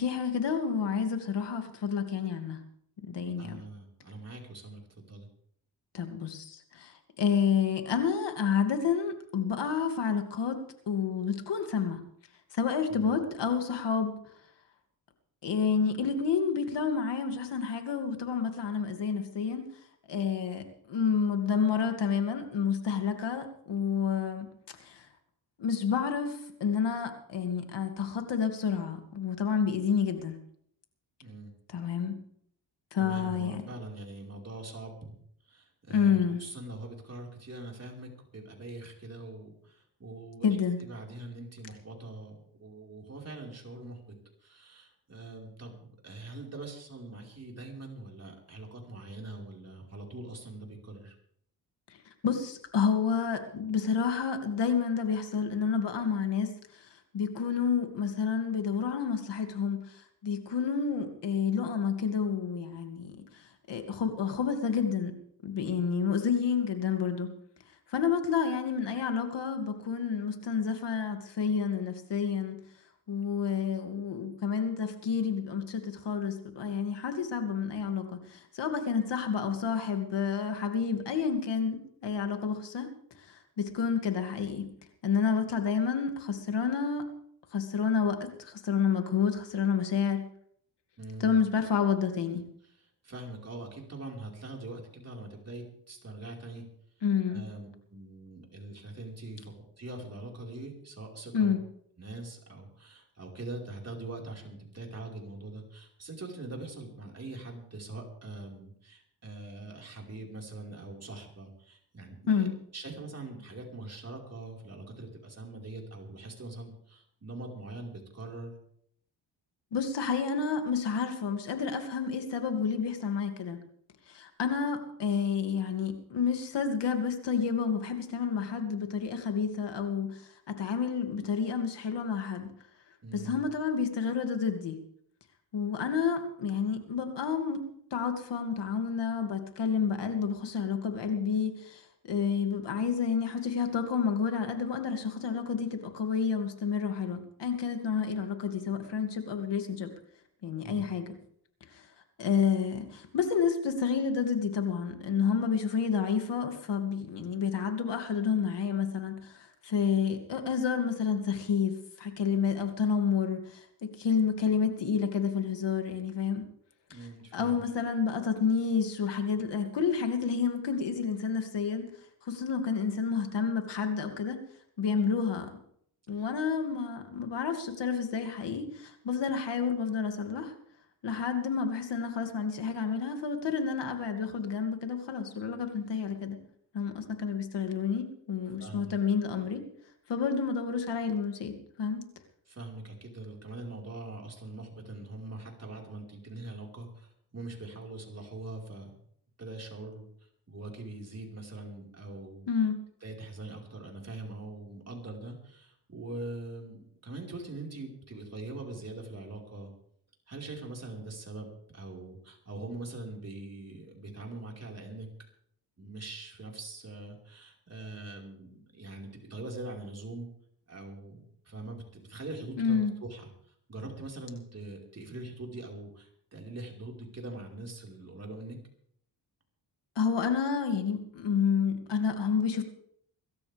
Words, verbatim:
في حاجة كده وعايزة بصراحة أفضفض لك يعني عنها، مضايقاني أوي. أنا أنا معاكِ وسامعِك، اتفضلي. طب بُص، آآ أنا عادةً باقع في علاقات وبتكون سامة، سواء إمم، ارتباط أو صحاب، يعني الاتنين بيطلعوا معايا مش أحسن حاجة، وطبعًا باطلع أنا مأذية نفسيًا، آآ متدمرة تمامًا، مستهلكة، ومش باعرف إن أنا يعني أتخطى ده بسرعة، وطبعًا بيأذيني جدًا، إمم، تمام؟ تمام. هو فيع فعلًا يعني موضوع صعب، آآ إمم، خصوصًا لو هو بيتكرر كتير. أنا فاهمِك، وبيبقى بايخ كده و جدًا. وبتحسي بعديها إن أنتِ مُحبطة، وهو فعلًا شعور مُحبط. آمم، طب هل ده بيحصل معاكِ دايمًا والّا علاقات معيّنة والّا على طول أصلًا ده بيتكرر؟ بُص، هو بصراحة دايمًا ده بيحصل إن أنا باقع مع ناس بيكونوا مثلًا بيدوّروا على مصلحتهم، بيكونوا آآ لُقما كده ويعني آآ خب خُبَثا جدًا، ب يعني مؤذيين جدًا برضه. فأنا باطلع يعني من أي علاقة باكون مستنزفة عاطفيًا ونفسيًا و و وكمان تفكيري بيبقى متشتت خالص، بابقى يعني حالتي صعبة من أي علاقة، سواء بقى كانت صاحبة أو صاحب، آه، حبيب، أيًا كان أي علاقة باخشها بتكون كده حقيقي، إن أنا باطلع دايمًا خسرانة، خسرانة وقت، خسرانة مجهود، خسرانة مشاعر، طبعًا إمم. مش باعرف أعوّض ده تاني. فاهمِك آه، أكيد طبعًا هتاخدي وقت كده على ما تبدئي تسترجعي تاني إمم، آمم، الحاجات اللي أنتِ فقدتيها في العلاقة دي، سواء ثقة إمم، ناس أو أو كده، ده هتاخدي وقت عشان تبدئي تعالجي الموضوع ده. بس أنتِ قُلتِ إن ده بيحصل مع أي حد، سواء آمم، آآ، حبيب مثلًا أو صاحبة. يعني إمم. شايفة مثلًا حاجات مشتركة في العلاقات اللي بتبقى سامة ديّة، أو لاحظتِ مثلًا نمط معين بيتكرر؟ بُص حقيقي أنا مش عارفة، مش قادرة أفهم إيه السبب وليه بيحصل معايا كده. أنا آآ يعني مش ساذجة بس طيبة وما باحبش أتعامل مع حد بطريقة خبيثة أو أتعامل بطريقة مش حلوة مع حد، بس إمم، هُم طبعًا بيستغلّوا ده ضدي، وأنا يعني بابقى متعاطفة، متعاونة، باتكلّم بقلب، باخُش العلاقة بقلبي، آآ بابقى عايزة يعني أحُط فيها طاقة ومجهود على قد ما أقدر عشان خاطر العلاقة دي تبقى قوية ومستمرة وحلوة، أيًا كانت نوعها إيه العلاقة دي سواء friendship أو relationship يعني أي إمم، حاجة. آآ بس الناس بتستغل ده ضدي طبعًا، إن هُم بيشوفوني ضعيفة فبي يعني بيتعدّوا بقى حدودهم معايا مثلًا في أ هزار مثلًا سخيف، ح كلمات أو تنمُّر، كلم كلمات تقيلة كده في الهزار يعني فاهم؟ إمم، أو فاهمِك. مثلًا بقى تطنيش والحاجات ال كل الحاجات اللي هي ممكن تأذي الإنسان نفسيًا، خصوصًا لو كان الإنسان مهتم بحد أو كده بيعملوها، وأنا ما ما باعرفش أتصرّف إزاي حقيقي، بافضل أحاول، بافضل أصلّح، لحد ما باحس إن أنا خلاص ما عنديش أي حاجة أعملها، فباضطر إن أنا أبعد وآخد جنب كده وخلاص، والعلاقة بتنتهي على كده، هُم أصلًا كانوا بيستغلوني ومش فاهمِك. مهتمين لأمري، فبرضه ما دوّروش عليَّ لمّا مشيت، فهمت؟ فاهمِك أكيد. ال كمان الموضوع أصلًا مُحبِط، إن هُم حتى بعد ما أنتِ تنهي العلاقة، هُم مش بيحاولوا يصلّحوها، فابتدى الشعور جواكِ بيزيد مثلًا، أو إمم، تبدئي تحزني أكتر. أنا فاهم آه ومقدّر ده. وكمان أنتِ قُلتِ إن أنتِ بتبقي طيبة بزيادة في العلاقة. هل شايفة مثلًا إن ده السبب، أو أو هُم مثلًا بي بيتعاملوا معاكِ على إنِّك مش في نفس آمم، يعني بتبقي طيبة زيادة عن اللزوم، أو فاهمة، بت بتخلّي الحدود كده إمم. مفتوحة. جرّبتِ مثلًا ت تقفلي الحدود دي، أو تقللي حدودِك كده مع الناس القريبة منِّك؟ هو أنا يعني إمم، أنا هُم بيشوفوني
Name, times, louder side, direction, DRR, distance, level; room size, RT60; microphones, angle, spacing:
voice 1, 0.0-2.6 3.1-3.6 5.9-10.6 10.9-12.0 12.5-14.2 15.4-19.7 20.1-24.5 24.8-25.1 25.6-30.4 31.7-32.1 32.9-33.6 35.9-36.4 40.4-40.8 52.2-56.9 57.1-63.4 63.7-65.2 65.4-67.3 67.9-72.6 73.1-82.9 83.3-84.7 85.0-87.1 87.5-90.2 91.2-92.4 97.0-97.4 101.3-101.6 112.3-112.6 119.7-123.6 124.1-132.5 133.1-134.8 135.5-137.6 137.9-141.8 142.1-149.9 150.4-151.1 151.7-151.8 152.2-166.5 167.3-171.9 172.2-174.4 174.8-175.6 176.1-180.5 181.0-186.4 186.7-189.6 190.1-192.1 202.5-202.8 222.6-222.9 230.0-232.6, left 6 dB, 70° left, 5 dB, 2.7 m, -30 dB
voice 2, 3.4-5.3 12.9-13.1 31.2-31.5 33.0-35.2 35.5-40.5 40.8-44.1 44.4-51.1 91.0-91.4 93.0-96.6 97.3-101.5 102.0-112.5 112.7-118.5 133.0-133.4 150.6-150.9 166.9-167.6 176.1-176.3 188.6-189.0 192.5-198.9 199.4-200.1 200.5-202.4 203.0-209.7 210.3-215.1 215.8-220.3 220.7-228.6, right 2 dB, 35° right, 0 dB, 5.1 m, -43 dB
23.5 x 13.0 x 3.6 m, 0.66 s
cardioid pair, 70°, 44 cm